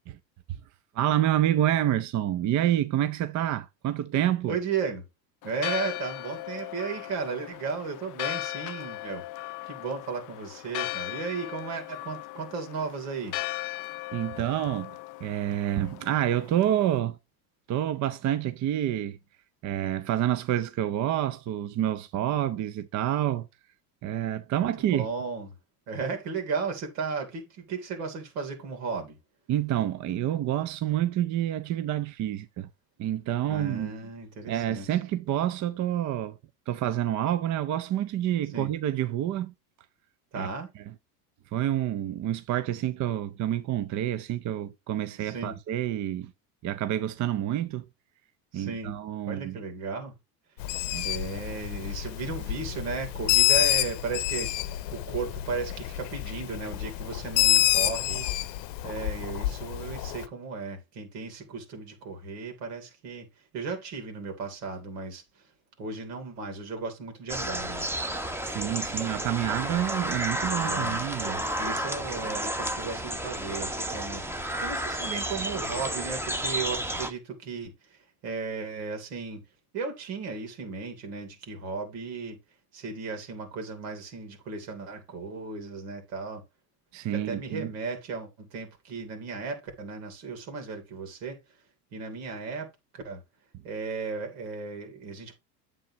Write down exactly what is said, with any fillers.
Fala, meu amigo Emerson. E aí, como é que você tá? Quanto Oi, tempo? Diego. É, tá um bom tempo. E aí, cara? Legal, eu tô bem, sim, meu. Que bom falar com você, cara. E aí, como é? Quant- Quantas novas aí? Então, é... ah, eu tô, tô bastante aqui é, fazendo as coisas que eu gosto, os meus hobbies e tal. É, tamo Muito aqui. bom. É, que legal. Você tá. O que, que, que você gosta de fazer como hobby? Então, eu gosto muito de atividade física. Então, Ah, é, sempre interessante. que posso, eu tô, tô fazendo algo, né? Eu gosto muito de Sim. corrida de rua. Tá? Foi um, um esporte assim que eu, que eu me encontrei, assim, que eu comecei a Sim. fazer e, e acabei gostando muito. Sim. Então, Olha que legal. É, isso vira um vício, né? Corrida é, parece que o corpo parece que fica pedindo, né? O dia que você não corre, é, eu- isso eu sei como é. Quem tem esse costume de correr, parece que eu já tive no meu passado, mas hoje não mais. Hoje eu gosto muito de andar mesmo. sim, sim, a caminhada é, é muito bom também. Isso é uma coisa que eu gosto de fazer, assim, como, não necessariamente como hobby, né? Porque eu acredito que, é, assim, eu tinha isso em mente, né? De que hobby seria, assim, uma coisa mais, assim, de colecionar coisas, né, tal. Que até Sim, me sim, remete a um tempo que, na minha época, né? na su- Eu sou mais velho que você, e na minha época, é, é, a gente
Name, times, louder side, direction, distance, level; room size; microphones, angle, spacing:
voice 1, 0.9-4.6 14.1-17.2 17.7-19.2 19.6-23.5 24.0-25.1 29.5-32.7 33.0-33.9 34.5-36.4 36.7-39.5 40.4-40.5 41.5-46.3 46.6-47.9 48.5-49.6 50.9-51.1 68.4-71.4 86.9-87.7, right 12 dB, 35° right, 0.6 m, -28 dB
voice 2, 4.5-5.0 5.4-13.4 24.6-25.5 25.9-29.2 33.5-34.8 38.5-38.7 40.3-40.7 45.2-45.6 48.5-49.0 49.3-50.1 51.0-58.6 58.8-63.3 63.5-65.4 65.8-67.9 70.6-71.0 71.6-79.4 79.7-82.4 82.7-86.4 87.1-91.4 91.9-93.2 93.6-95.3, right 4 dB, 75° right, 3.4 m, -35 dB
Church bell, 5.4-17.0, left 18 dB, 40° left, 0.5 m, -38 dB
Bird, 50.6-60.2, left 15 dB, 80° left, 0.7 m, -28 dB
sound 1, 67.3-77.1, right 1 dB, 5° right, 0.9 m, -31 dB
9.1 x 7.6 x 3.0 m
hypercardioid pair, 85°, 49 cm